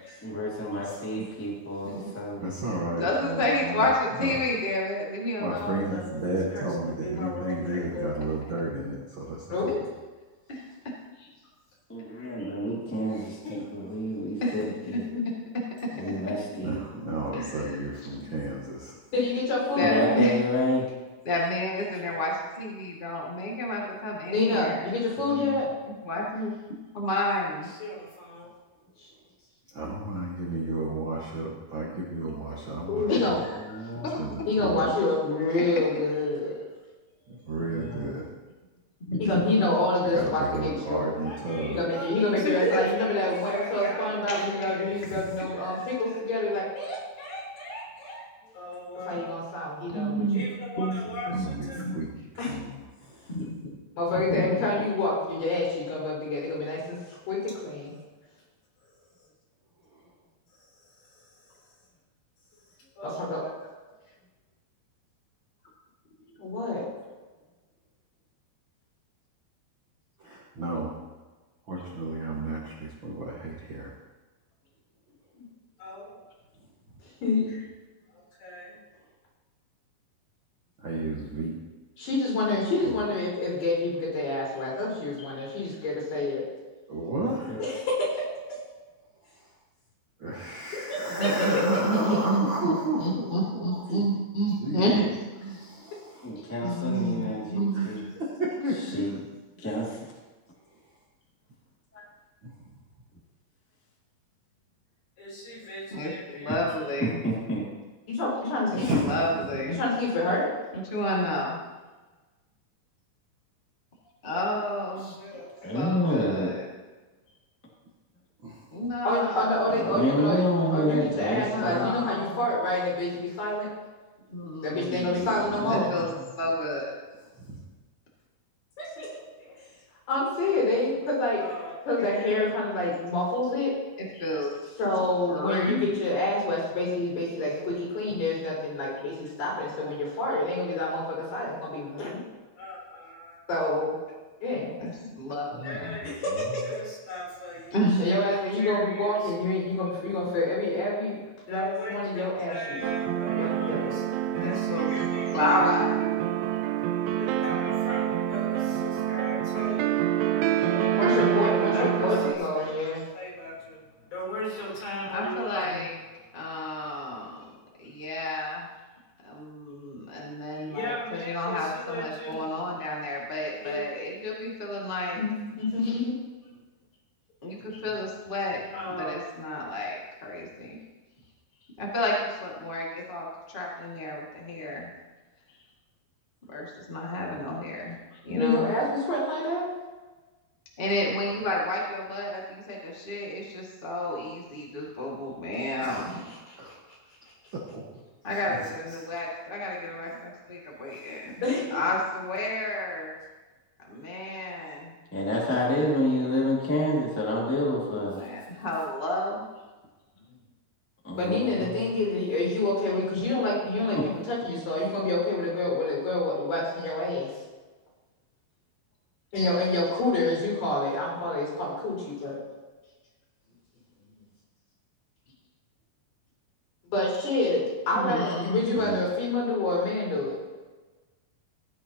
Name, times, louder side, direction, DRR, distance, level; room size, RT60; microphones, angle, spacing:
voice 1, 0.2-2.5 7.7-7.8 11.9-15.0 15.9-16.8 19.8-20.9 25.2-25.6 33.5-34.1 37.6-38.2 87.5-87.6 96.2-98.0 98.9-99.2 99.6-100.1 101.9-102.0 106.5-106.6 107.0-107.6 115.6-116.5 119.7-121.9 125.6-126.2 205.1-208.2 211.0-211.8 213.9-214.0, equal, 10° left, -4 dB, 0.7 m, -29 dB
voice 2, 0.7-1.2 5.9-8.2 13.1-13.9 14.4-14.5 21.5-22.6 27.6-28.5 37.8-38.0 41.2-44.9 48.5-49.4 50.3-51.8 58.8-59.3 60.5-61.7 63.0-63.5 75.8-76.2 78.1-78.8 105.2-107.0 114.6-115.9 131.4-132.5 142.6-143.4 145.6-146.2 146.6-149.3 151.5-155.4 157.2-159.9 160.2-161.9 162.3-165.9 166.7-167.1 170.7-172.4 173.6-173.8 178.7-179.1, left 1 dB, 60° left, -5 dB, 5.2 m, -39 dB
voice 3, 1.7-3.9 4.1-4.4 5.4-9.9 10.5-10.6 16.6-19.0 29.7-33.4 33.9-34.9 37.3-38.2 40.0-41.8 45.0-45.2 51.3-52.1 52.3-53.3 59.9-60.0 70.2-70.9 71.7-73.9 80.8-81.6 82.8-83.0 86.9-87.6 89.3-89.5 90.2-94.1 94.6-95.0 95.5-96.3 97.7-99.0 100.7-100.8 102.4-102.6 108.7-109.6 118.4-118.6 127.4-127.6 145.3-146.0 146.3-146.7 195.8-196.8 197.5-197.9 198.3-199.0 199.7-199.9 200.7-201.2, right 2 dB, 65° right, -4 dB, 1.2 m, -33 dB
voice 4, 3.0-5.9 10.5-10.6 11.2-11.3 14.4-14.5 17.3-17.8 19.1-19.2 19.8-20.3 21.2-25.0 26.0-27.7 33.1-33.2 33.7-33.8 39.0-40.0 40.7-40.8 42.4-42.5 44.3-44.7 45.7-45.8 49.9-50.4 50.8-51.0 51.3-51.5 51.7-51.9 53.3-53.7 54.3-54.7 91.2-95.1 95.4-95.6 96.3-97.9 105.9-107.1 108.7-109.8 110.7-111.6 114.2-115.1 115.7-116.6 118.7-119.9 121.4-122.5 124.3-126.1 126.4-126.9 134.0-134.7 135.3-135.9 144.8-146.0 147.7-148.2 154.3-154.9 155.3-156.0 160.8-162.7 165.0-166.0 166.3-167.5 167.8-168.6 169.2-175.2 175.8-176.0 177.4-178.6 179.1-180.8 181.8-184.9 186.5-188.7 190.8-196.1 198.2-201.3 201.7-203.1 203.8-204.9 208.1-209.4 227.9-229.0, left 1 dB, 30° left, -3 dB, 1.0 m, -30 dB
voice 5, 19.1-20.2 24.3-25.7 32.9-33.4 34.5-36.5 39.2-41.0 41.7-48.2 49.1-50.1 52.4-52.6 54.0-57.9 63.0-63.4 66.4-66.8 75.3-75.4 77.2-77.7 82.0-86.4 87.6-88.2 90.7-91.6 91.9-92.2 108.1-109.0 109.7-110.5 116.0-116.1 119.0-120.4 120.7-123.7 124.6-125.9 128.8-129.2 130.1-131.4 131.9-133.7 134.8-142.2 143.5-143.9 144.4-144.7 145.0-145.1 146.2-146.6 148.0-151.2 151.5-152.8 153.3-153.9 161.0-163.0 175.2-176.1 188.3-189.7 196.3-196.6 201.4-201.8 211.1-217.3 219.3-222.4 226.8-230.4, left 2 dB, 75° left, -4 dB, 6.3 m, -27 dB
sound 1, 152.8-162.3, right 12 dB, 80° right, 2.2 m, -27 dB
16.0 x 9.5 x 2.9 m, 1.2 s
omnidirectional pair, 4.6 m